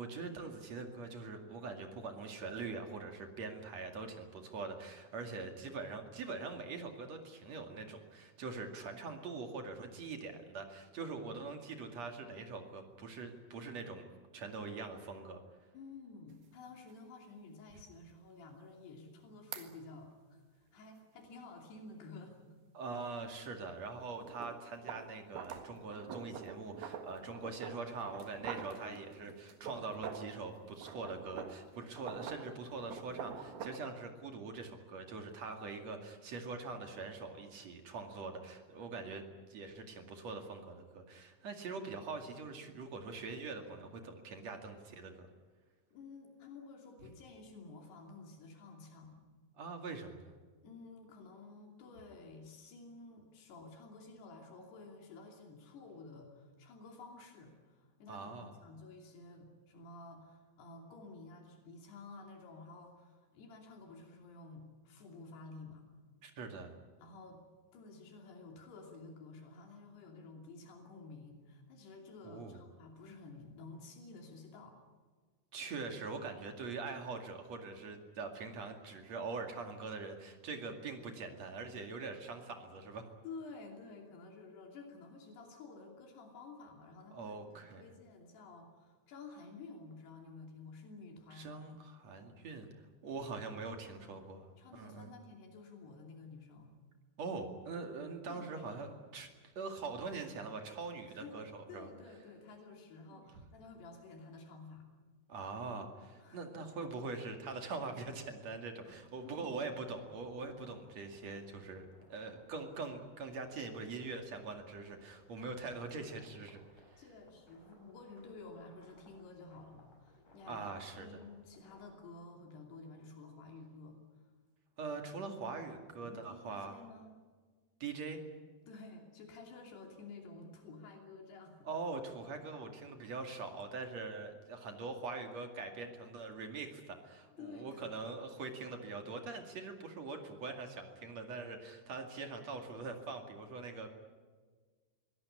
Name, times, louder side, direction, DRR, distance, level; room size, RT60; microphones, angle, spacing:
voice 1, 0.0-14.0 14.3-15.4 22.7-39.2 39.5-45.3 49.6-50.3 58.1-58.5 66.2-66.8 72.2-72.6 75.5-83.1 87.1-87.8 91.3-92.7 93.0-95.1 97.2-99.3 99.6-101.9 103.1-103.3 105.3-117.0 120.5-121.1 124.8-126.8 127.8-128.2 131.6-143.9, right 4 dB, 45° right, 5 dB, 3.0 m, -43 dB
voice 2, 15.7-22.5 28.8-29.0 45.9-49.2 50.6-65.8 67.0-67.4 67.7-74.8 83.2-91.5 93.6-94.2 94.6-96.7 98.2-99.0 101.1-104.9 106.2-106.5 109.2-109.6 115.3-115.4 117.0-120.7 121.0-124.2 124.9-125.4 126.0-127.1 128.6-131.7 137.3-137.8, left 3 dB, 80° left, 2 dB, 4.9 m, -52 dB
sound 1, 16.3-16.4 16.9-17.0 19.5-19.7 24.2-30.4 30.7-33.9, right 7 dB, 70° right, 3.4 m, -46 dB
footsteps in the snow, 108.9-122.0, left 1 dB, 50° left, 7.3 m, -65 dB
24.0 x 17.5 x 9.8 m, 1.5 s
omnidirectional pair, 4.7 m